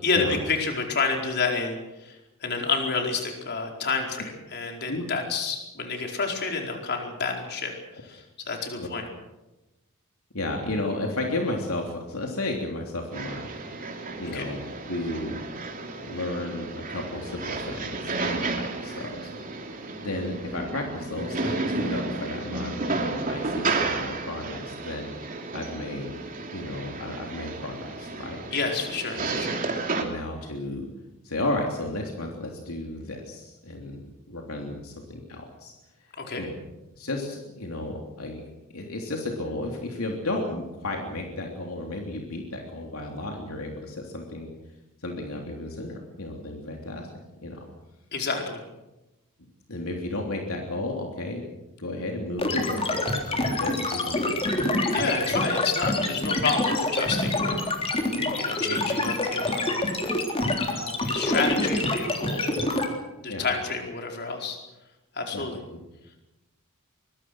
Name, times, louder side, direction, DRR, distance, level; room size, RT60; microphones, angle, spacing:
voice 1, 0.0-7.7 8.0-9.0 14.2-14.5 28.5-29.5 36.2-36.4 48.1-48.6 54.9-57.6 58.3-59.8 60.7-62.8 63.2-64.6 65.1-65.6, left 4 dB, 50° left, 2 dB, 4.7 m, -29 dB
voice 2, 10.3-13.5 14.2-14.6 14.9-15.4 16.0-19.3 20.0-25.1 25.5-26.1 26.5-28.4 29.2-29.3 29.7-30.9 31.2-35.7 36.4-36.5 37.0-38.4 38.7-44.5 45.0-47.1 47.4-47.6 49.7-51.4 51.8-54.4 58.2-58.4 58.6-58.8 63.3-63.5 65.3-65.5 65.7-65.8, left 2 dB, 70° left, 1 dB, 3.4 m, -33 dB
sound 1, 13.1-30.0, right 3 dB, 40° right, 3.1 m, -32 dB
sound 2, 52.4-62.8, left 2 dB, 25° left, 3.6 m, -26 dB
24.0 x 22.5 x 6.4 m, 0.99 s
head